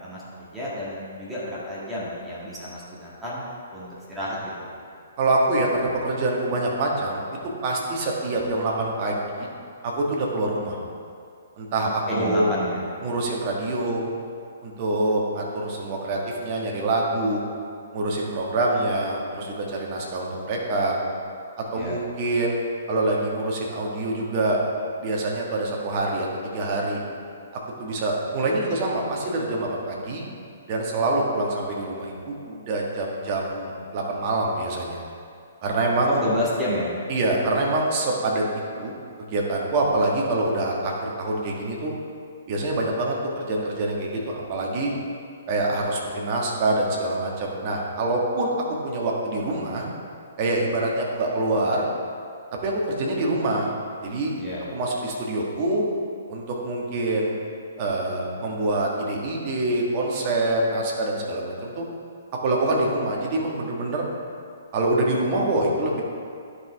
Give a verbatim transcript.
eee, Mas kerja dan juga berapa jam yang bisa Mas gunakan untuk istirahat gitu? Kalau aku ya, karena pekerjaanku banyak macam, itu pasti setiap jam delapan pagi, aku tuh udah keluar rumah. Entah Oke, aku jam delapan ya? ngurusin radio, untuk ngatur semua kreatifnya, nyari lagu, ngurusin programnya, terus juga cari naskah untuk mereka, atau Iya. mungkin kalau lagi ngurusin audio juga, biasanya tuh ada satu hari atau tiga hari, aku tuh bisa mulainya juga sama, pasti dari jam delapan pagi, dan selalu pulang sampai di rumah itu udah jam-jam delapan malam biasanya. Karena emang Oh, dua belas jam ya? iya, karena emang sepadat itu kegiatanku, apalagi kalau udah akhir tahun kayak gini tuh, biasanya banyak banget tuh kerjaan-kerjaan yang kayak gitu, apalagi kayak harus bikin naskah dan segala macam. Nah, kalaupun aku punya waktu di rumah, kayak ibaratnya aku nggak keluar, tapi aku kerjanya di rumah. Jadi aku Iya. masuk di studioku untuk mungkin eh, membuat ide-ide, konsep, naskah dan segala macam tuh aku lakukan di rumah. Jadi emang bener-bener kalau udah di rumah, wah itu lebih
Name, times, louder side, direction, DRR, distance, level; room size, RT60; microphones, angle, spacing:
voice 1, 0.0-3.4 3.7-4.7 11.8-12.8 21.7-22.0 36.0-37.0 54.4-54.7, equal, 5° right, -9 dB, 1.9 m, -30 dB
voice 2, 5.2-7.2 7.6-9.5 9.8-10.8 11.6-12.5 13.0-14.1 14.6-17.4 17.9-21.0 21.6-24.6 25.0-27.0 27.8-30.3 30.7-35.0 35.6-36.1 37.1-38.4 38.8-41.9 42.5-44.9 45.5-48.5 48.8-49.9 50.4-51.9 52.6-53.7 54.0-54.3 54.7-55.8 56.3-57.4 57.8-61.8 62.4-64.1 64.7-66.0, right 2 dB, 35° right, -2 dB, 1.4 m, -25 dB
11.0 x 4.8 x 3.4 m, 2.3 s
figure-of-eight pair, 125°, 0 cm